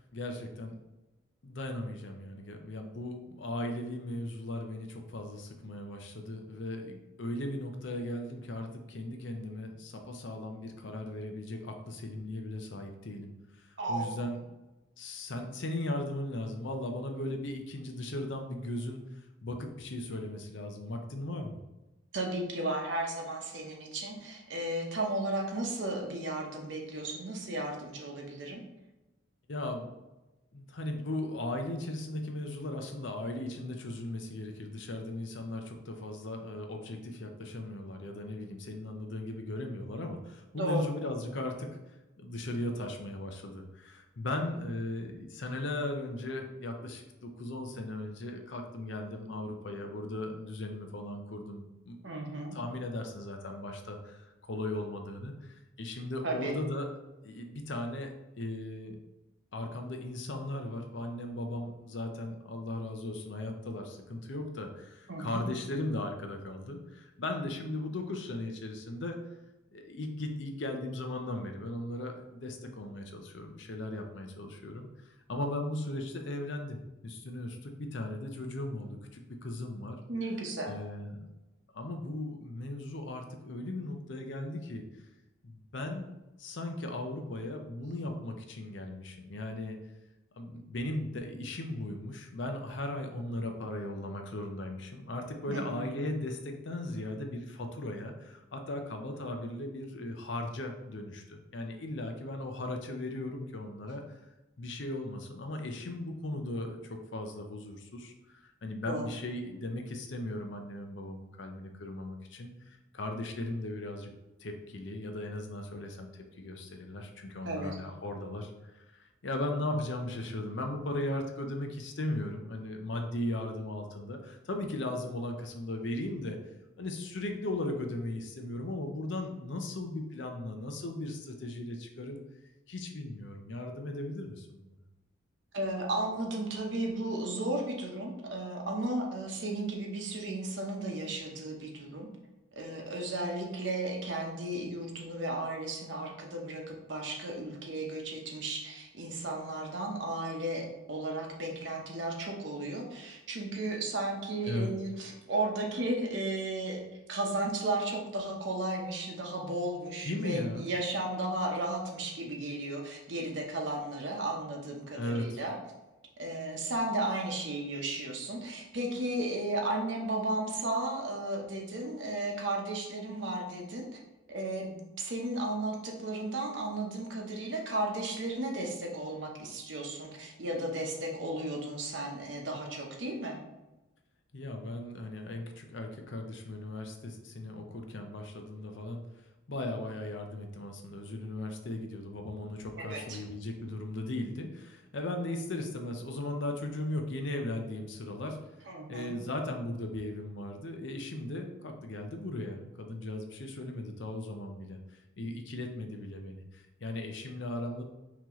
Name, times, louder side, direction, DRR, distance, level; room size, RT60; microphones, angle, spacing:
voice 1, 0.1-0.7 1.4-13.3 13.6-14.4 15.0-19.0 19.4-21.6 29.5-29.9 30.5-41.7 42.2-52.0 52.3-56.9 57.2-58.1 58.4-59.0 59.5-69.2 69.7-80.0 80.6-81.3 81.7-84.8 85.4-86.0 86.4-89.8 90.4-104.2 104.6-114.1 114.4-126.4 126.8-132.2 132.7-134.7 154.5-154.7 160.1-160.7 164.9-165.4 184.3-189.0 189.5-198.4 198.9-204.8 205.2-207.8, left 1 dB, 70° left, 4 dB, 0.7 m, -37 dB
voice 2, 13.8-14.1 22.1-28.6 40.5-40.9 52.0-52.6 56.2-56.5 65.1-65.4 80.1-80.7 95.5-96.0 108.8-109.1 117.4-117.8 135.5-142.1 142.6-156.8 157.1-165.6 166.2-174.0 174.3-183.4 192.8-193.2 198.7-199.1, right 2 dB, 70° right, 1 dB, 0.9 m, -34 dB
5.8 x 3.0 x 3.0 m, 1.0 s
head